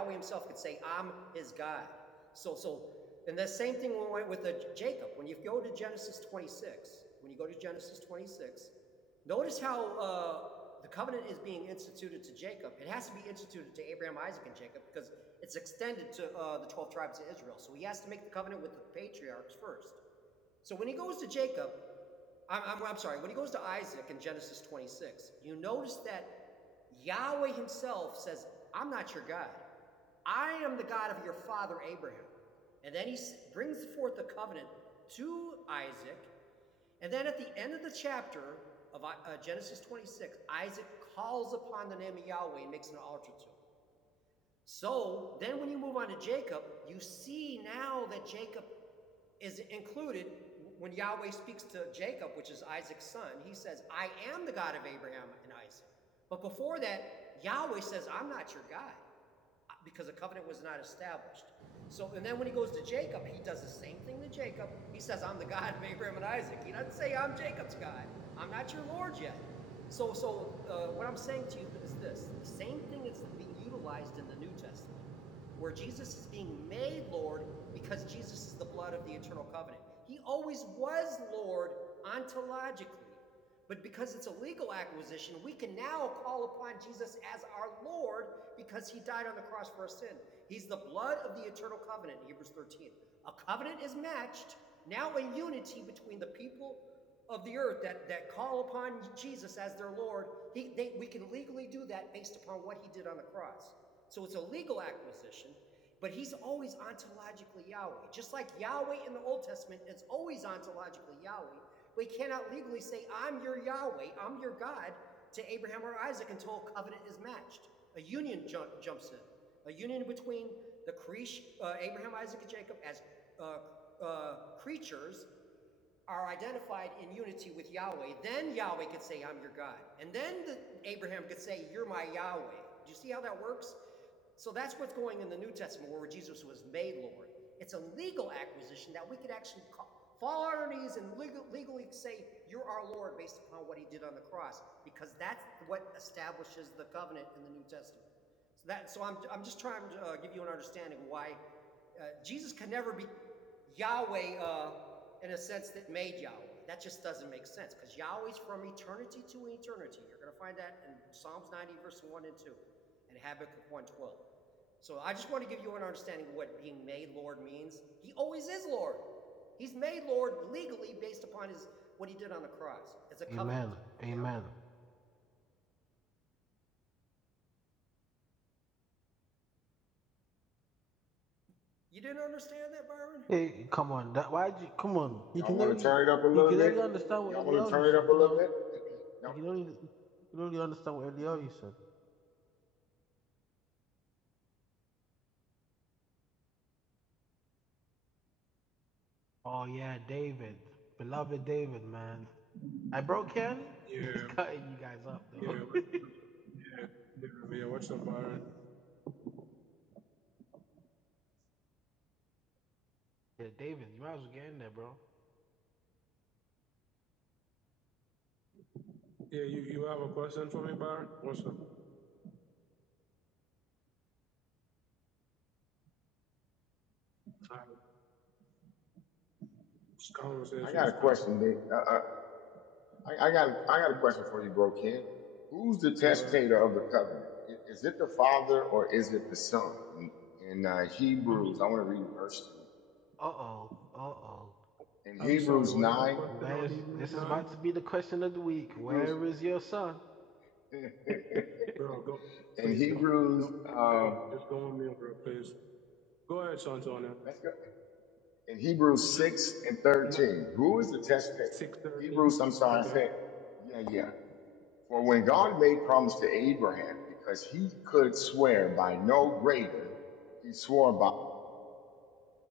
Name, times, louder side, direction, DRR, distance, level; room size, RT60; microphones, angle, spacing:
voice 1, 0.0-1.9 2.3-2.9 3.3-8.7 9.2-10.5 10.8-15.1 15.4-19.9 20.6-21.8 22.5-26.3 26.9-28.5 28.7-29.6 30.2-32.3 32.8-34.7 35.1-36.2 37.0-38.6 38.9-43.5 44.7-48.7 49.4-55.8 56.3-57.1 57.4-59.0 59.7-61.4 61.9-69.4 69.9-75.0 75.6-77.4 77.8-79.8 80.1-81.8 82.0-83.2 83.7-88.3 88.6-90.2 90.5-92.9 93.2-94.4 94.8-96.8 97.3-103.7 104.1-105.6 106.0-111.6 112.0-115.0 115.3-117.6 117.9-119.2 119.6-120.6 120.9-123.0 123.4-123.7 124.0-125.2 126.1-133.7 134.4-137.3 137.6-139.9 140.2-144.6 144.9-148.0 148.6-151.4 151.9-153.1 153.7-154.8 155.2-162.6 163.1-164.2 164.8-169.0 169.6-171.7 172.0-173.6 174.1-174.4 181.9-183.3, right 6 dB, 40° right, 9 dB, 1.3 m, -43 dB
sound 1, 61.6-79.4, right 4 dB, 85° right, 2.7 m, -49 dB
voice 2, 173.3-174.5 183.3-185.9 186.3-188.4 189.3-189.8 190.3-191.7 199.5-200.5 201.0-202.3 202.9-203.7 204.0-206.0 213.4-215.0 243.2-244.5 246.3-250.0 251.1-251.5, right 4 dB, 20° right, 13 dB, 0.4 m, -37 dB
voice 3, 185.4-186.7 187.3-188.5 189.2-189.4 230.6-232.1 233.1-235.0 235.5-240.1 240.4-242.5 245.1-246.2 248.9-249.1 250.7-251.4 252.6-254.1 257.3-257.5 258.5-261.5 262.0-263.1 263.6-264.1 264.9-267.0 267.2-269.9 270.4-271.1, left 13 dB, 75° left, 14 dB, 0.8 m, -29 dB
voice 4, 202.5-203.5 203.9-204.4 205.1-205.8 206.5-208.5 209.2-209.4 210.5-210.6 218.5-221.7 227.4-227.8 228.6-228.7 229.4-229.6 230.0-231.2 233.0-233.1 233.9-234.0 236.0-236.4 241.3-241.5 245.2-247.4 251.8-252.2 252.6-253.0 253.4-253.5 253.9-255.5 256.3-257.2 260.0-260.2 261.5-262.3 262.7-263.0, right 10 dB, 55° right, 14 dB, 0.8 m, -41 dB
21.5 x 13.5 x 9.0 m, 2.7 s
cardioid pair, 145°, 0 cm